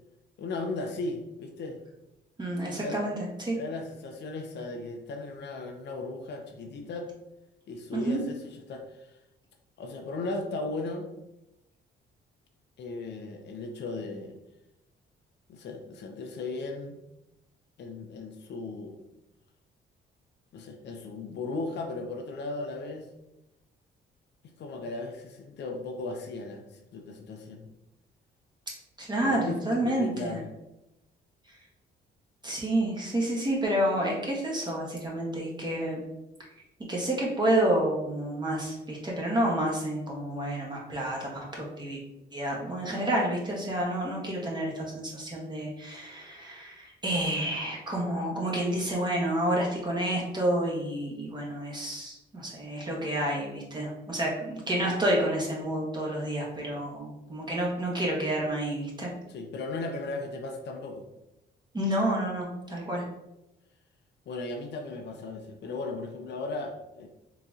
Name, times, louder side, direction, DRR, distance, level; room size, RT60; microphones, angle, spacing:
voice 1, 0.4-1.8 2.7-3.0 3.5-7.1 7.7-9.2 9.8-11.1 12.8-14.4 15.5-17.0 17.8-19.0 20.5-23.1 24.6-26.6 26.9-27.7 29.2-30.4 59.3-61.1 64.3-67.1, left 3 dB, 60° left, 4 dB, 0.5 m, -36 dB
voice 2, 2.4-3.6 7.9-8.2 29.0-30.4 32.4-36.0 36.9-42.0 42.3-59.1 61.7-63.0, right 1 dB, 20° right, -2 dB, 1.1 m, -29 dB
3.9 x 2.9 x 2.3 m, 0.91 s
cardioid pair, 90°, 20 cm